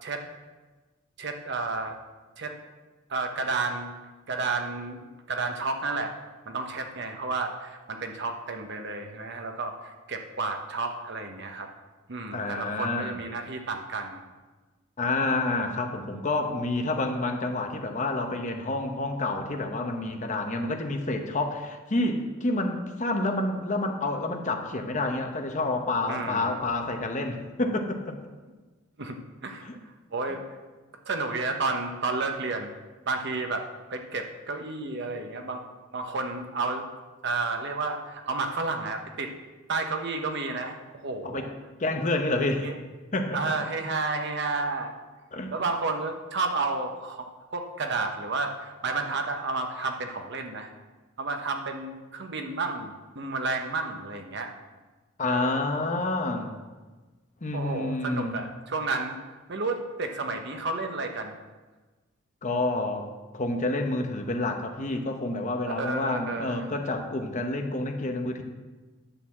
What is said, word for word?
เช็ดเช็ดเช็ดกระดานกระดานกระดานช็อคนั่นแหละมันต้องเช็ดไงเพราะว่ามันเป็นช็อคเต็มไปเลยใช่ไหมแล้วก็เก็บกวาดช็อคอะไรอย่างเงี้ยครับอืมแต่ละคนก็จะมีหน้าที่ต่างกันอ่าครับผมผมก็มีถ้าบางบางจังหวะที่แบบว่าเราไปเรียนห้องห้องเก่าที่แบบว่ามันมีกระดานเงี้ยมันก็จะมีเศษช็อคที่ที่มันสั้นแล้วมันแล้วมันเอาแล้วมันจับเขียนไม่ได้เงี้ยก็จะชอบเอาปลาปลาปลาใส่กันเล่นโอ้ยสนุกดีนะตอนตอนเลิกเรียนบางทีแบบไปเก็บเก้าอี้อะไรอย่างเงี้ยบางบางคนเอาเอ่อเรียกว่าเอาหมากฝรั่งอะไปติดใต้เก้าอี้ก็มีนะโอ้โหเอาไปแกล้งเพื่อนนี่เหรอพี่เออเฮฮาเฮฮาแล้วบางคนก็ชอบเอาพวกกระดาษหรือว่าไม้บรรทัดเอามาทำเป็นของเล่นนะเอามาทำเป็นเครื่องบินบ้างแมลงบ้างอะไรอย่างเงี้ยอ่าโอ้โหสนุกอะช่วงนั้นไม่รู้เด็กสมัยนี้เขาเล่นอะไรกันก็คงจะเล่นมือถือเป็นหลักครับพี่ก็คงแบบว่าเวลาว่างๆเออก็จับกลุ่มกันเล่นกงเล่นเกมในมือถือ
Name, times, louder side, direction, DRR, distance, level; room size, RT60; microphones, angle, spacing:
voice 1, 1.2-2.0 2.4-2.5 3.1-3.9 4.3-6.1 6.5-11.7 12.1-14.2 26.1-26.5 29.0-29.6 30.1-30.6 31.0-32.7 33.1-35.6 35.9-36.9 37.2-39.3 39.7-41.5 42.6-42.7 43.3-44.9 45.5-47.3 47.5-50.7 51.2-54.5 55.2-55.6 57.5-61.3 65.6-66.6, right 3 dB, 55° right, 4 dB, 0.9 m, -31 dB
voice 2, 12.3-13.2 15.0-28.2 29.6-29.8 41.2-41.5 41.8-42.7 43.1-43.5 45.3-45.5 55.2-56.5 57.4-58.3 62.4-63.1 63.3-68.4, left 2 dB, 35° left, 4 dB, 0.9 m, -28 dB
10.0 x 4.1 x 7.3 m, 1.3 s
head